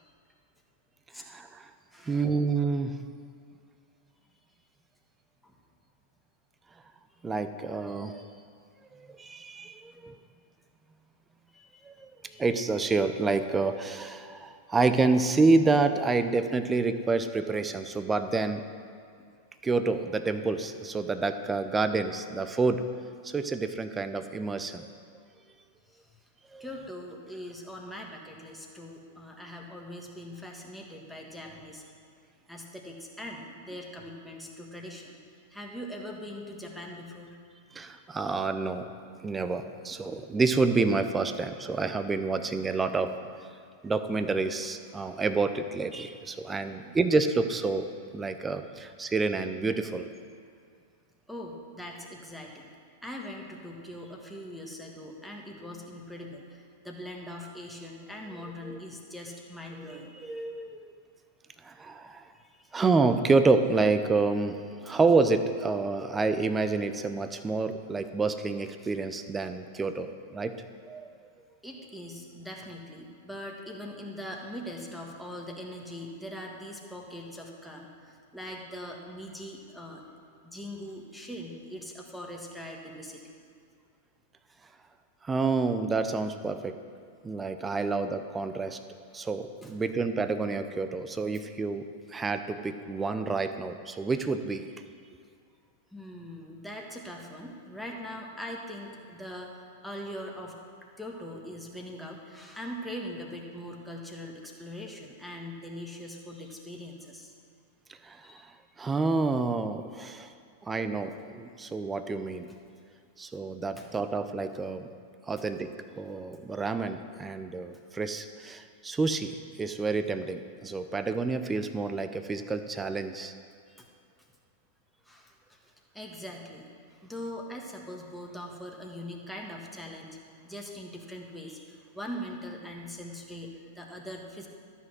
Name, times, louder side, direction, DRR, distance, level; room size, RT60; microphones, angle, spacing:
voice 1, 1.3-1.7 2.0-3.0 7.2-8.3 8.9-10.2 11.8-12.1 12.4-18.6 19.6-22.8 23.2-24.9 26.5-26.6 37.7-38.9 39.2-43.1 43.8-50.1 58.6-58.8 59.8-60.8 61.6-62.2 62.7-70.5 70.9-71.1 85.2-86.8 87.2-88.8 89.1-91.8 92.1-94.6 108.0-108.5 108.8-110.3 110.6-112.5 113.2-114.9 115.3-119.3 119.6-123.3, right 3 dB, 15° right, 9 dB, 0.6 m, -28 dB
voice 2, 1.9-2.3 5.4-5.5 7.9-8.4 11.5-12.0 12.3-12.4 25.9-26.0 26.6-31.8 32.5-35.1 35.5-37.4 46.7-47.0 49.0-49.1 51.3-52.7 53.0-60.5 62.3-62.8 71.6-80.0 80.4-83.2 89.6-89.7 95.9-100.6 101.0-107.3 108.2-108.4 112.5-112.6 113.8-113.9 117.7-117.8 123.7-123.9 125.0-126.7 127.0-130.2 130.4-134.5, equal, ahead, -1 dB, 1.6 m, -42 dB
13.0 x 6.4 x 6.2 m, 2.3 s
figure-of-eight pair, 95°, 0 cm